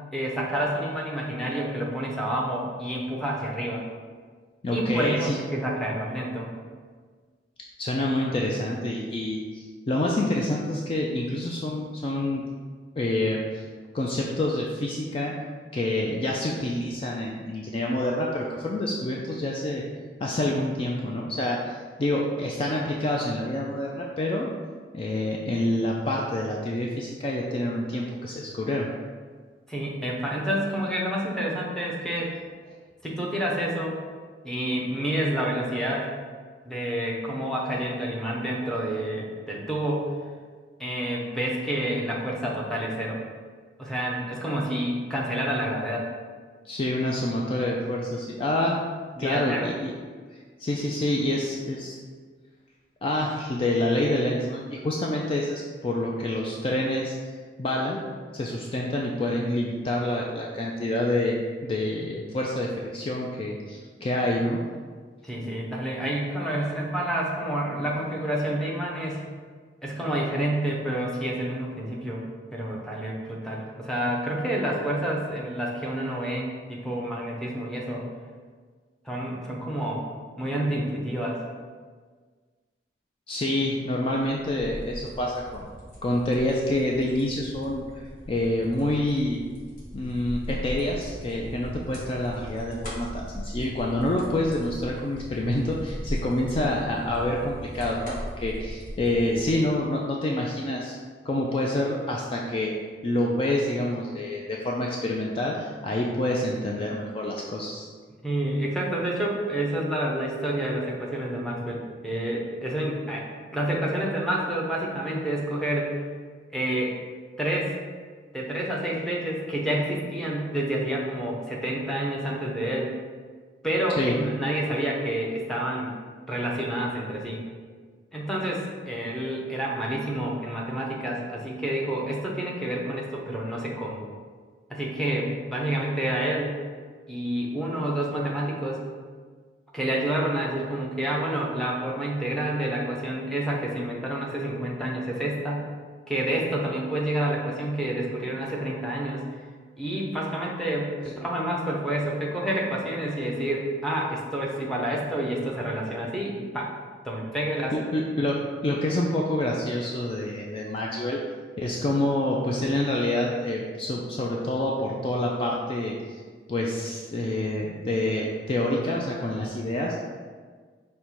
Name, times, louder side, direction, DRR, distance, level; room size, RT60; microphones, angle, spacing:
voice 1, 0.1-3.8 4.7-6.5 29.7-32.4 33.0-34.0 34.4-36.1 36.6-40.1 40.8-43.2 43.8-46.1 49.2-49.7 65.2-69.3 69.8-72.3 72.5-78.0 79.0-80.0 80.4-81.4 108.2-116.0 116.5-116.9 117.4-117.7 118.3-122.9 123.6-125.9 126.3-127.4 128.1-134.0 134.7-136.6 137.1-138.8 139.7-145.7 146.1-149.2 149.8-156.7 157.0-157.8, right 1 dB, 5° left, -3 dB, 0.7 m, -29 dB
voice 2, 4.6-5.4 7.8-12.4 13.0-13.6 13.9-15.3 15.7-19.9 20.2-24.5 24.9-28.9 46.7-48.8 49.2-49.9 50.6-51.9 53.0-57.3 57.6-58.0 58.3-64.6 83.3-85.7 86.0-87.8 88.3-89.4 89.9-101.0 101.2-102.8 103.0-107.9 124.0-124.2 157.7-161.2 161.6-166.2 166.5-170.0, left 1 dB, 30° left, -2 dB, 0.3 m, -27 dB
sound 1, 84.1-99.6, equal, 50° left, 1.3 m, -39 dB
5.3 x 2.1 x 4.5 m, 1.5 s
head